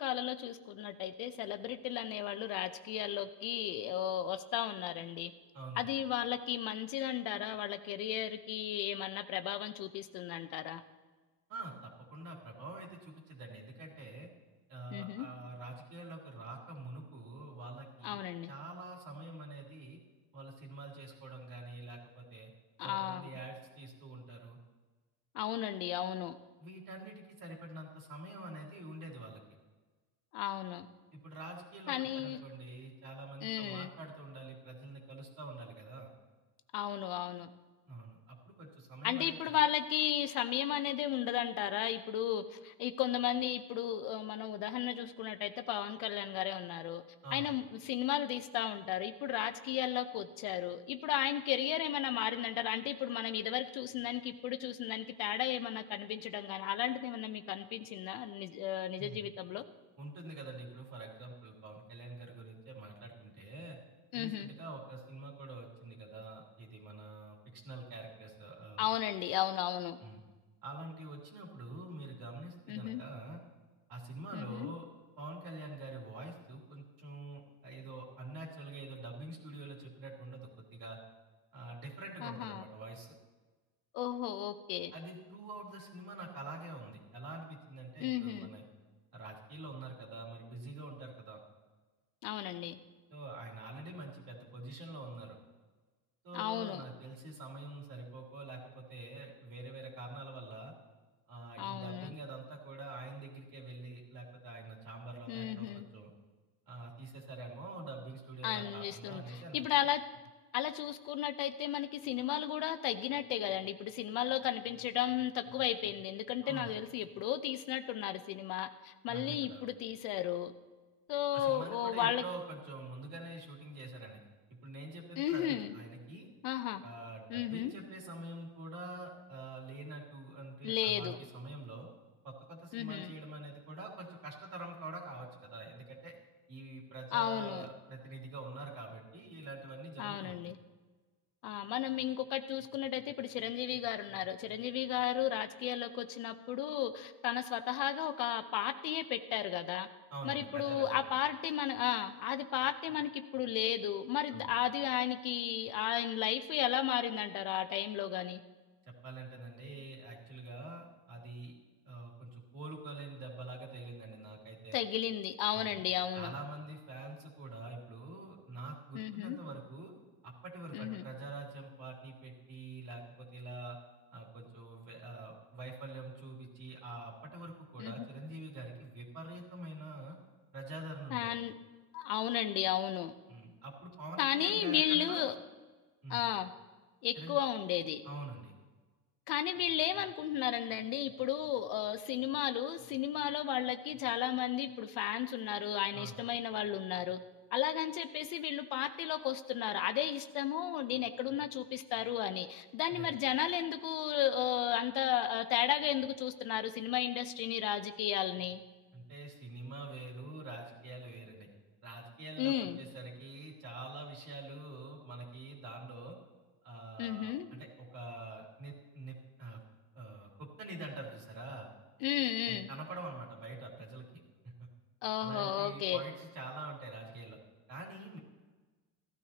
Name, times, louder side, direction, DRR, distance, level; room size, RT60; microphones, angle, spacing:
voice 1, 0.0-5.3 5.8-10.8 14.9-15.3 18.0-18.5 22.8-23.2 25.3-26.4 30.3-30.9 31.9-32.4 33.4-33.9 36.7-37.5 39.0-47.0 47.3-59.6 64.1-64.5 68.8-70.0 72.7-73.0 74.3-74.7 82.2-82.6 83.9-84.9 88.0-88.5 92.2-92.8 96.3-96.8 101.6-102.1 105.3-105.9 108.4-110.0 110.5-120.5 121.1-122.2 125.2-125.7 126.4-126.8 127.3-127.7 130.6-131.2 132.7-133.1 137.1-137.6 140.0-140.6 141.4-149.9 150.2-158.4 164.7-166.3 168.9-169.4 170.7-171.0 177.8-178.1 181.1-181.5 181.9-183.1 184.2-185.3 186.1-186.5 187.0-188.0 189.3-197.2 197.5-208.6 212.4-212.8 217.0-217.5 222.0-222.7 225.0-226.0, left 12 dB, 90° left, 10 dB, 0.8 m, -34 dB
voice 2, 5.5-6.0 11.5-14.3 14.7-18.2 18.5-20.0 20.3-22.5 22.8-24.6 26.6-29.4 31.1-36.1 37.9-39.4 47.2-47.6 59.0-59.2 60.0-63.8 64.1-68.8 70.0-70.2 70.6-73.4 73.9-74.9 75.2-81.0 81.5-83.1 84.9-88.6 89.1-91.4 93.1-95.4 96.2-100.7 101.3-106.1 106.7-109.7 116.4-116.7 119.1-119.6 121.3-124.2 124.6-126.3 126.8-131.9 132.2-136.1 136.5-140.4 150.1-151.0 154.3-154.5 158.8-161.5 161.8-164.8 165.5-165.8 166.1-169.9 170.2-173.8 174.1-180.2 180.5-181.3 183.3-185.3 186.0-186.2 187.1-187.4 188.0-188.5 195.9-196.2 202.9-203.2 208.9-211.5 211.8-216.2 216.6-219.6 219.9-221.7 222.4-224.5 225.2-227.4 227.7-228.2, right 2 dB, 60° right, -1 dB, 3.1 m, -46 dB
15.5 x 12.5 x 2.9 m, 1.3 s
cardioid pair, 125°, 39 cm